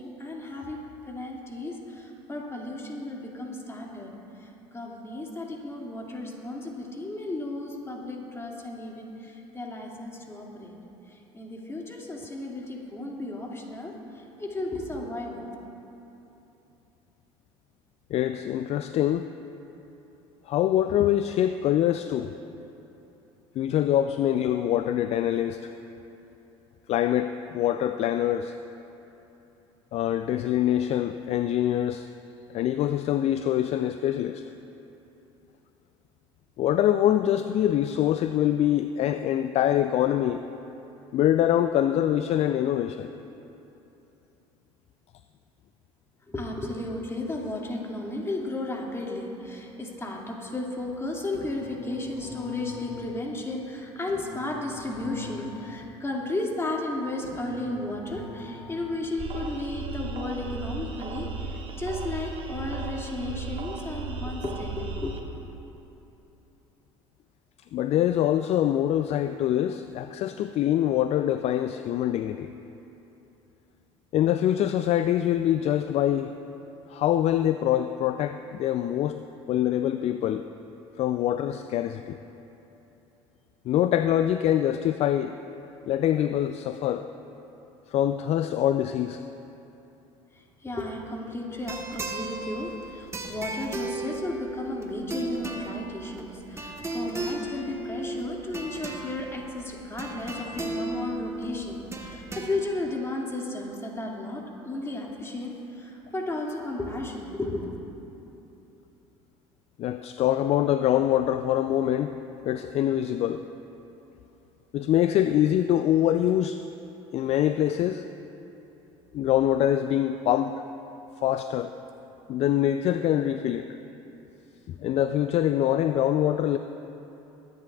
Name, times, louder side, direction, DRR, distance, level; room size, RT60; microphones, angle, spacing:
voice 1, 0.0-10.7 11.1-15.5 46.2-65.1 90.3-107.7, left 2 dB, 15° left, -1 dB, 2.2 m, -34 dB
voice 2, 18.1-19.2 20.5-22.3 23.6-25.7 26.9-28.6 29.9-32.1 32.5-34.5 36.6-40.4 41.1-43.1 67.7-72.5 74.1-76.3 76.9-80.4 81.0-82.2 83.7-85.3 85.9-87.1 87.9-89.2 109.8-112.2 112.4-113.4 114.7-116.6 117.1-118.1 119.1-120.5 121.2-121.7 122.3-123.7 124.7-126.6, left 11 dB, 45° left, 10 dB, 0.4 m, -24 dB
sound 1, 51.3-59.3, left 3 dB, 75° left, 1.8 m, -44 dB
sound 2, 59.2-65.2, right 4 dB, 40° right, 1.4 m, -35 dB
sound 3, 91.6-102.6, right 2 dB, 20° right, 1.5 m, -36 dB
22.0 x 10.5 x 2.4 m, 3.0 s
hypercardioid pair, 65°, 15 cm